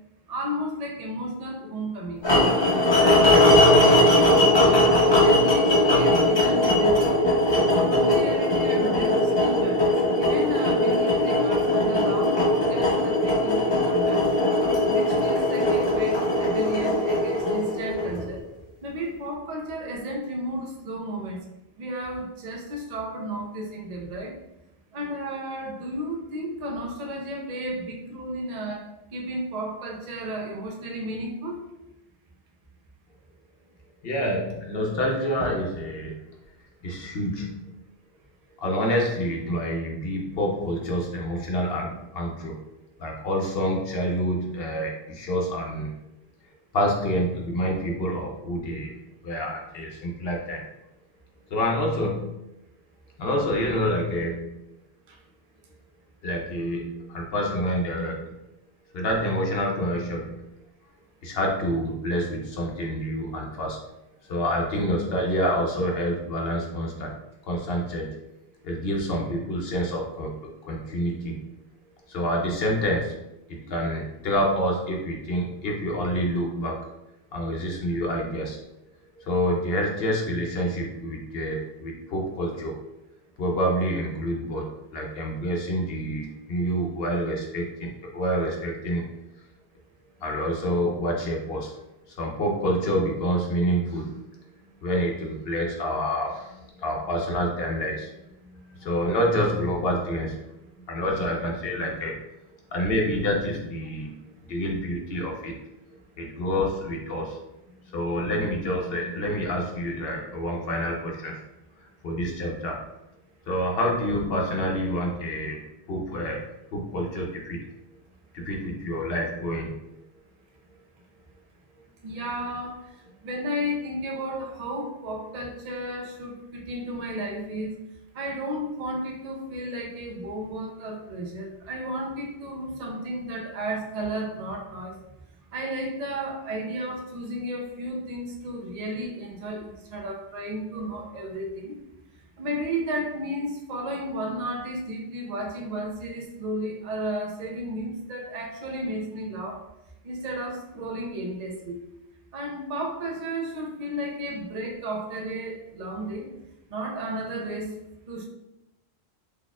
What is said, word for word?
almost like emotional homecoming. When these stories tell children how reality and myth still matters, even uh, when you they are from the wrong focus the creativity come back, which feels like a quiet rebellion against instant culture. Maybe pop culture isn't removed slow moments. We have just stopped noticing them, right? And uh, do you think uh, nostalgia play a big role in uh, keeping pop culture uh, emotionally meaningful? Yeah, nostalgia is a is huge. And honestly, it might be pop culture's emotional an- anchor. Like all songs, childhood uh, issues, and past trend remind people of who they were at a simpler time. So and also and also you know like a like a and past reminder. Uh, so that emotional connection is hard to replace with something new and fast. So I think nostalgia also helps balance constant constant change. It gives some people sense of co- continuity. So at the same time, it can trap us if we think if we only look back and resist new ideas. So the healthiest relationship with uh, with pop culture probably include both, like embracing the new while respecting while respecting and also what shape us. Some pop culture becomes meaningful when it reflects our our personal timelines. So not just global trends. And also I can say like a, and maybe that is the the real beauty of it. It grows with us. So let me just uh, let me ask you like one final question for this chapter. So how do you personally want a pop uh, pop culture to fit to fit with your life going? Yeah, when I think about how pop culture should fit into my life is I don't want it to feel like a homework or pressure. I want it to something that adds color, not noise. I like the idea of choosing a few things to really enjoy instead of trying to know everything. Maybe that means following one artist deeply, watching one series slowly, or uh, saving memes that actually makes me laugh instead of scrolling endlessly. And pop culture should feel like a break after a long day, not another race to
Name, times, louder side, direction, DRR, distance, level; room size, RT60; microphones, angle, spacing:
voice 1, 0.3-2.3 2.9-4.9 5.2-7.1 7.7-14.2 14.9-18.5 18.8-21.4 21.8-24.4 24.9-28.8 29.1-31.6 55.1-55.2 96.7-96.8 98.4-98.9 122.0-122.9 123.2-127.8 128.1-134.9 135.5-141.8 142.4-149.6 150.0-151.8 152.3-156.3 156.7-157.8 158.1-158.3, equal, 45° right, 0 dB, 0.6 m, -33 dB
sound 1, 2.2-18.3, left 1 dB, 30° left, 0.7 m, -20 dB
voice 2, 34.0-36.2 36.8-37.7 38.6-42.6 43.0-45.9 46.7-50.6 51.5-52.4 53.2-54.6 56.2-58.4 58.9-60.4 61.2-63.8 64.2-67.1 67.5-68.1 68.6-71.5 72.1-73.2 73.5-76.8 77.3-78.6 79.1-82.8 83.4-84.7 84.9-89.1 90.2-91.7 92.1-94.2 94.8-98.1 98.8-100.4 100.9-102.2 102.7-104.1 104.5-105.6 106.2-107.4 107.9-111.4 112.0-112.8 113.5-115.6 115.9-116.4 116.7-117.6 118.3-119.7, equal, 70° left, 0 dB, 0.8 m, -27 dB
4.0 x 3.0 x 2.3 m, 0.91 s
omnidirectional pair, 1.1 m